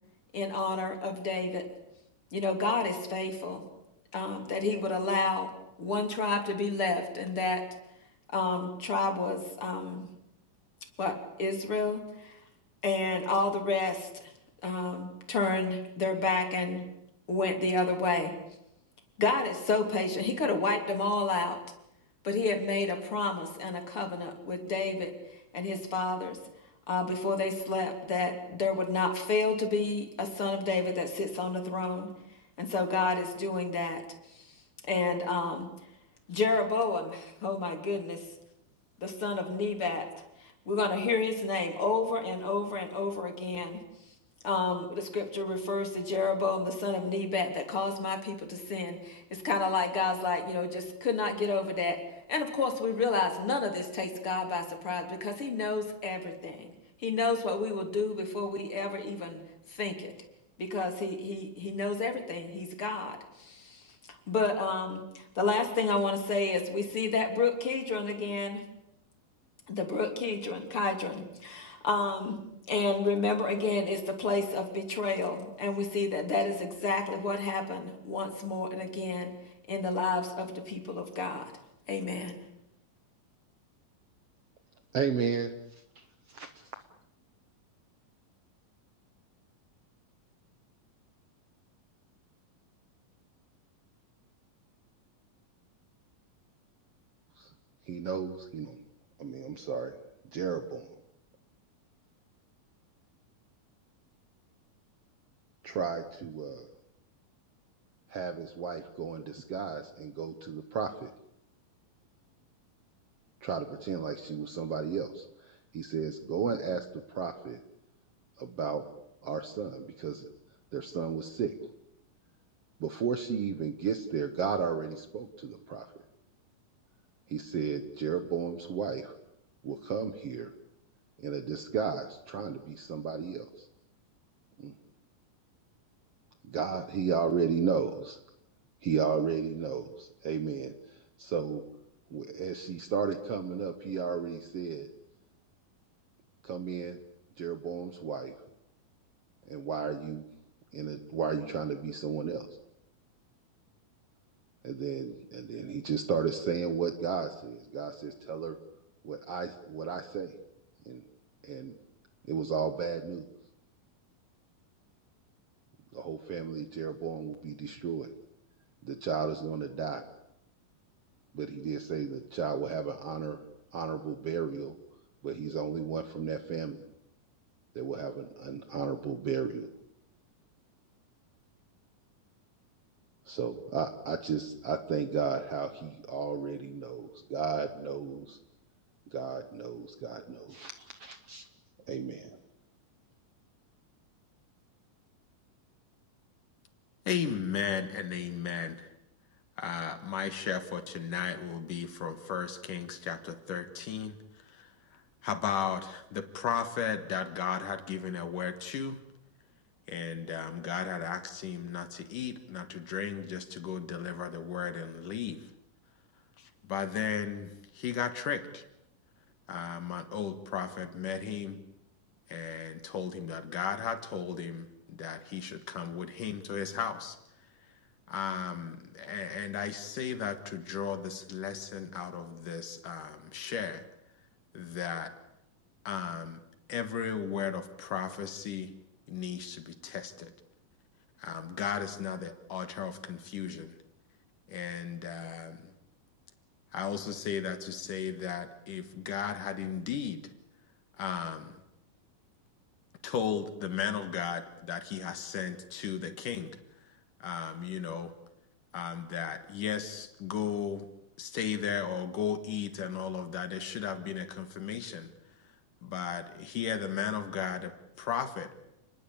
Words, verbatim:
in honor of David. You know, God is faithful, um, that he would allow one tribe to be left, and that um, tribe was, um, what, Israel, and all the rest um, turned their back and went the other way. God is so patient. He could have wiped them all out, but he had made a promise and a covenant with David and his fathers uh, before they slept, that there would not fail to be a son of David that sits on the throne. And so God is doing that. And um, Jeroboam, oh my goodness, the son of Nebat, we're going to hear his name over and over and over again. Um, the scripture refers to Jeroboam, the son of Nebat, that caused my people to sin. It's kind of like God's like, you know, just could not get over that. And of course, we realize none of this takes God by surprise, because he knows everything. He knows what we will do before we ever even think it, because he, he, he knows everything. He's God. But um, the last thing I want to say is we see that brook Kidron again, the brook Kidron, Kidron. Um, and remember again, it's the place of betrayal. And we see that that is exactly what happened once more and again in the lives of the people of God. Amen. Amen. He knows, you know, I mean, I'm sorry, Jeroboam tried to uh, have his wife go in disguise and go to the prophet. Try to pretend like she was somebody else. He says, go and ask the prophet about our son, because their son was sick. Before she even gets there, God already spoke to the prophet. He said, Jeroboam's wife will come here in a disguise, trying to be somebody else. God, he already knows. He already knows. Amen. So as she started coming up, he already said, come in, Jeroboam's wife, and why are you in a, why are you trying to be someone else? And then and then he just started saying what God says. God says, tell her what I what I say. And and it was all bad news. The whole family of Jeroboam will be destroyed. The child is going to die. But he did say the child will have an honor, honorable burial, but he's only one from that family that will have an, an honorable burial. So I, I just, I thank God how he already knows. God knows, God knows, God knows. Amen. Amen and amen. Uh, my share for tonight will be from First Kings chapter thirteen, about the prophet that God had given a word to, and um, God had asked him not to eat, not to drink, just to go deliver the word and leave. But then he got tricked. Um, an old prophet met him and told him that God had told him that he should come with him to his house. Um, and, and I say that to draw this lesson out of this um, share, that um, every word of prophecy needs to be tested. Um, God is not the author of confusion. And um, I also say that to say that if God had indeed um, told the man of God that he has sent to the king, um, you know, um, that yes, go stay there or go eat and all of that, there should have been a confirmation. But here the man of God, the prophet,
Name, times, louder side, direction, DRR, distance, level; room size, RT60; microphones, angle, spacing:
voice 1, 0.3-1.6 2.3-3.6 4.1-5.5 5.8-7.6 8.3-10.1 11.0-12.3 12.8-14.3 14.6-16.8 17.3-18.3 19.2-21.6 22.2-25.1 25.5-26.4 26.9-32.1 32.6-34.0 34.9-35.7 36.3-38.2 39.0-40.1 40.4-43.8 44.4-52.0 52.3-56.7 57.0-59.4 59.7-60.1 60.6-63.8 64.3-68.6 69.7-72.4 72.7-79.3 79.7-81.5 81.9-82.5, left 3 dB, 40° left, 6 dB, 3.8 m, -30 dB
voice 2, 84.9-86.6 97.4-97.5 97.9-98.8 99.2-99.9 100.3-100.9 105.6-106.7 108.1-111.1 113.4-117.6 118.4-118.9 119.2-120.3 120.7-121.5 122.8-125.9 127.3-129.1 129.6-130.5 131.2-133.7 134.6-134.7 136.5-138.2 138.8-141.6 142.1-144.9 146.4-147.0 147.4-148.3 149.5-150.3 150.7-152.5 154.6-158.6 159.0-160.3 160.8-161.0 161.4-161.8 162.3-163.3 165.9-168.1 168.8-170.0 171.3-173.4 173.7-174.7 175.2-176.8 177.8-179.7 183.3-188.4 189.1-191.5 191.9-192.4, right 6 dB, 60° right, 9 dB, 1.8 m, -34 dB
voice 3, 197.1-198.9 199.6-209.0 209.9-215.4 216.4-218.6 219.5-221.6 222.3-227.2 228.1-233.8 234.5-235.1 235.9-236.4 236.7-238.7 239.1-240.3 241.2-243.8 244.5-245.7 246.7-250.2 251.0-251.6 253.0-256.6 257.2-258.1 258.7-260.9 261.2-265.1 265.8-267.7 268.0-268.5, left 8 dB, 70° left, 10 dB, 3.1 m, -35 dB
30.0 x 20.0 x 8.6 m, 0.82 s
omnidirectional pair, 4.0 m